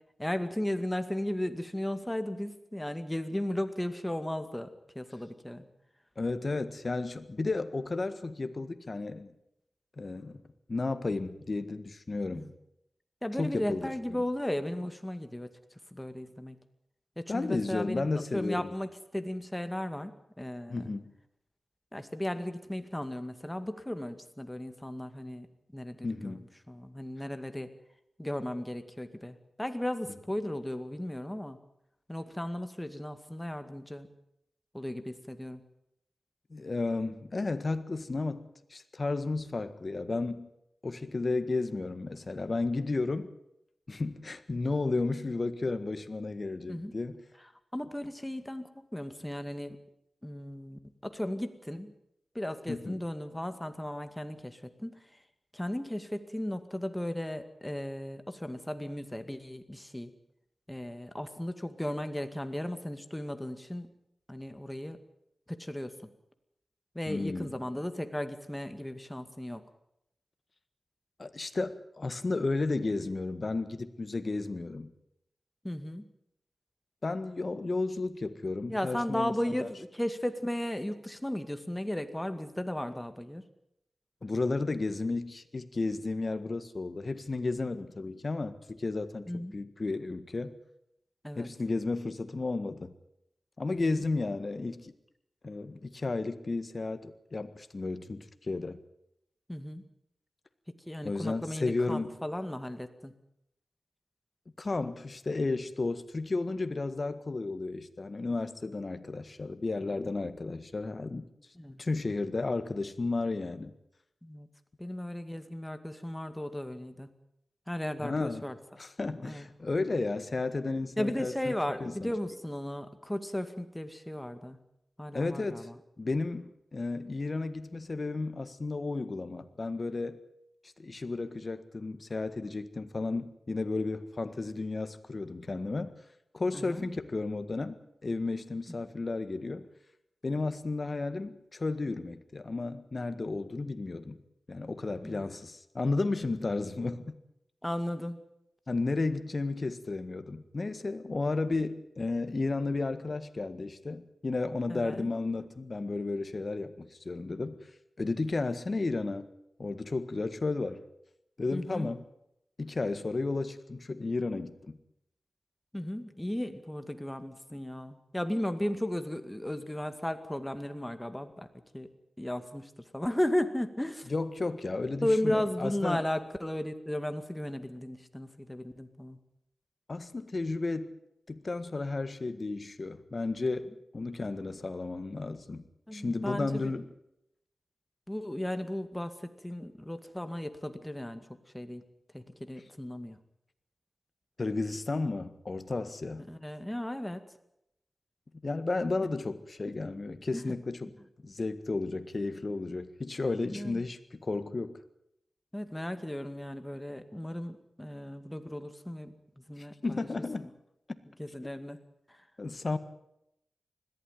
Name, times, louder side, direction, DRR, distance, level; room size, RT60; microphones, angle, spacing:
voice 1, 0.2-4.7 5.0-5.7 12.3-12.5 13.2-15.5 15.9-16.6 17.2-20.1 20.4-20.9 21.9-25.5 25.7-27.7 28.2-31.6 32.1-34.1 34.7-35.6 46.7-46.9 47.7-49.8 50.2-51.9 52.3-54.9 55.5-60.1 60.7-63.9 64.3-65.0 65.5-65.9 66.9-69.6 75.6-76.1 78.7-83.4 89.3-89.5 91.2-91.5 93.7-94.0 99.5-99.8 100.9-103.1 111.6-111.8 114.2-114.5 114.8-117.1 117.7-118.6 119.1-119.5 121.0-124.6 125.0-125.8 136.5-136.9 145.0-145.3 147.6-148.2 154.7-155.1 161.5-161.9 165.7-171.5 171.7-171.9 172.2-174.1 175.0-179.2 185.9-186.8 188.1-189.1 189.4-191.3 191.5-191.8 192.1-193.2 196.3-197.2 199.0-199.1 200.3-200.5 203.5-203.8 205.5-209.1 209.5-210.0 210.4-210.5 211.2-211.8 212.1-212.2, left 1 dB, 10° left, 9 dB, 2.2 m, -35 dB
voice 2, 6.2-9.3 10.0-10.4 10.7-12.5 13.4-14.2 17.3-18.7 20.7-21.1 26.0-26.5 36.5-40.5 40.8-43.3 43.9-47.2 52.7-53.0 67.1-67.6 71.2-74.9 77.0-79.7 84.2-90.5 91.4-92.9 93.6-94.9 95.4-98.8 101.0-102.1 104.6-111.3 111.8-113.7 118.0-118.5 118.8-121.5 121.8-122.1 125.1-125.7 126.0-130.2 130.8-135.9 136.3-139.7 140.2-144.2 144.5-147.2 148.7-157.7 158.0-159.3 159.6-160.8 161.4-162.0 162.6-164.8 174.1-176.0 179.9-181.0 181.3-185.6 185.9-186.9 194.4-196.3 198.4-200.9 201.2-204.8 209.6-210.5 212.4-212.8, left 3 dB, 50° left, 11 dB, 1.7 m, -33 dB
21.0 x 14.5 x 9.5 m, 0.79 s
wide cardioid pair, 60°, 0 cm